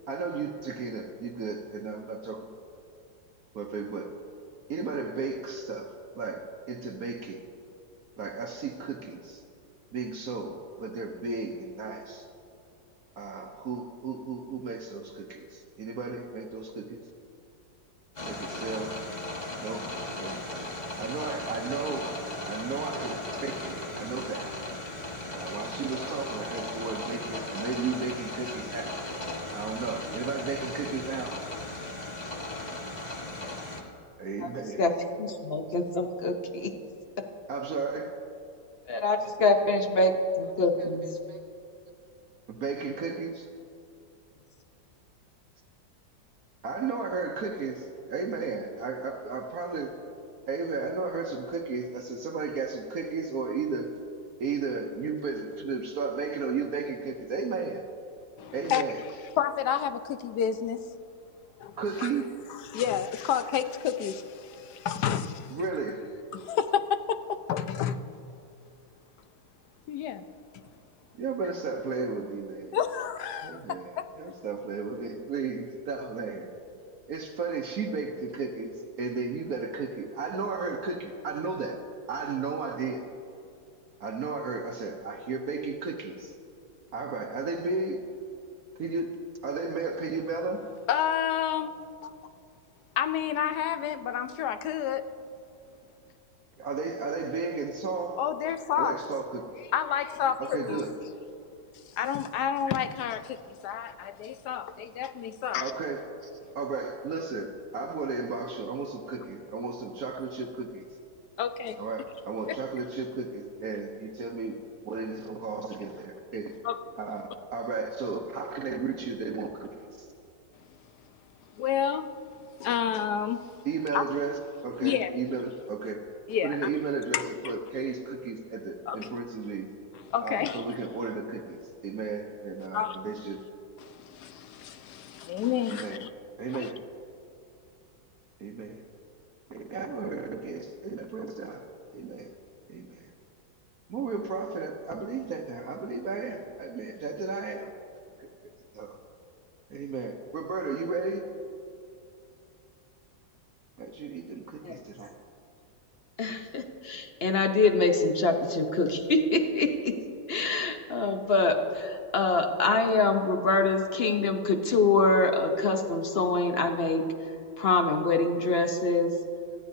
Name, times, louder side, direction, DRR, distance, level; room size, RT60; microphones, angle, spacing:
voice 1, 0.1-2.5 3.5-4.1 4.7-7.4 8.2-9.4 9.9-12.3 13.2-17.0 18.2-19.0 19.6-20.4 21.0-22.1 22.4-24.5 25.3-29.0 29.5-31.4 31.8-31.9 32.9-33.0 34.2-34.8 37.5-38.2 41.3-41.4 42.5-43.5 46.6-49.9 50.5-53.9 54.4-57.8 58.5-59.0 61.8-62.3 65.5-66.0 71.1-72.8 73.4-76.5 77.1-81.8 82.1-83.1 84.0-86.4 86.9-88.1 88.7-90.6 96.6-98.2 98.8-99.4 100.4-100.9 105.6-106.0 106.5-110.9 111.8-116.5 117.0-120.1 123.6-126.0 126.4-129.7 130.2-133.4 135.7-136.0 136.4-136.8 138.4-138.8 139.5-141.7 141.9-142.4 142.7-143.1 143.9-147.7 148.2-148.3 148.7-149.0 149.7-151.3 153.8-155.1, right 4 dB, 60° right, 3 dB, 1.1 m, -34 dB
sound 1, 18.2-33.8, left 2 dB, 25° left, 1.2 m, -37 dB
voice 2, 35.2-36.7 37.2-37.3 38.9-41.1 154.6-154.8 156.2-159.9 160.3-167.0 167.6-169.1, left 3 dB, 45° left, 5 dB, 0.8 m, -25 dB
voice 3, 58.4-58.8 59.4-60.8 61.6-61.7 62.0-62.1 62.7-65.6 66.4-67.2 67.5-68.1 69.9-70.2 72.7-73.6 74.0-74.1 90.9-92.1 93.0-95.1 98.2-98.9 99.7-100.9 101.9-103.4 103.6-105.7 111.4-111.8 112.5-112.6 116.6-116.8 121.6-122.1 122.6-123.6 123.9-124.0 124.8-125.1 126.3-126.6 127.1-127.2 128.9-129.1 130.1-130.6 132.7-133.0 133.8-136.1 136.5-136.7, left 9 dB, 70° left, 10 dB, 1.1 m, -30 dB
23.0 x 14.5 x 2.8 m, 2.6 s
omnidirectional pair, 2.1 m